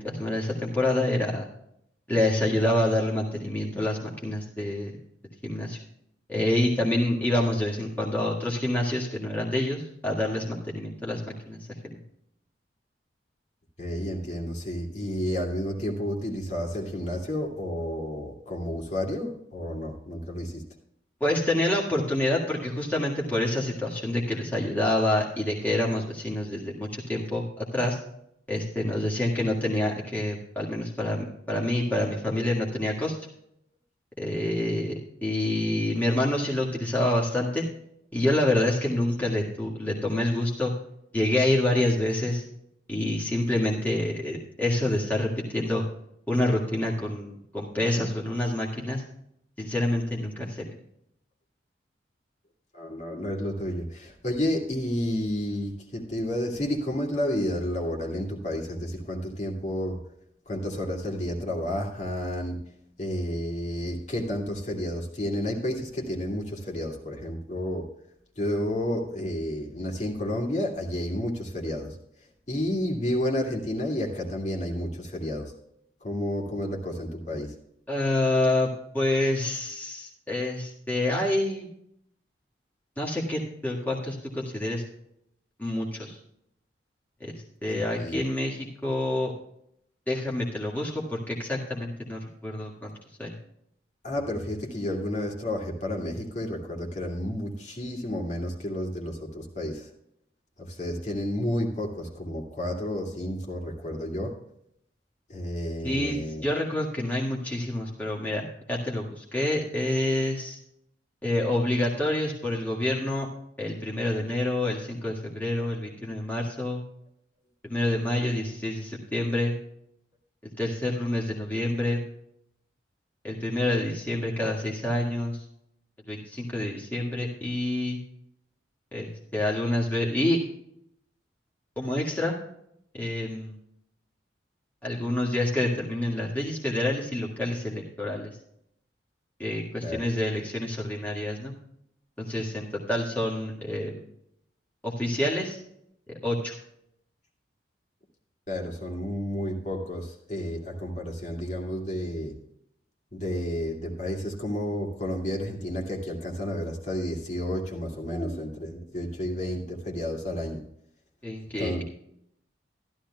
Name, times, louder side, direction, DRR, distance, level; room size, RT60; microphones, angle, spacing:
voice 1, 0.0-1.5 2.1-5.0 5.4-5.8 6.3-12.0 21.2-28.0 28.5-33.2 34.2-37.7 38.1-40.7 41.1-42.4 42.9-45.8 46.3-49.0 49.6-50.7 77.9-81.7 83.0-84.8 85.6-86.2 87.2-89.3 90.1-92.9 93.2-93.3 105.8-110.6 111.2-113.3 113.6-116.8 117.6-119.6 120.6-122.0 123.2-125.4 126.1-128.0 128.9-130.4 131.8-132.4 132.9-133.6 134.8-138.4 139.4-141.6 142.2-144.0 144.8-145.6 146.1-146.6 158.1-158.4 161.2-161.8, left 1 dB, 10° left, -4 dB, 1.8 m, -27 dB
voice 2, 13.8-20.6 52.7-60.0 60.5-62.6 63.0-67.9 68.4-72.0 72.5-75.5 76.0-77.5 87.7-88.2 94.0-99.9 100.6-104.3 105.3-106.4 139.8-140.0 148.5-152.4 153.1-160.6 161.6-161.8, left 1 dB, 40° left, 0 dB, 2.4 m, -31 dB
14.5 x 12.5 x 2.3 m, 0.74 s
head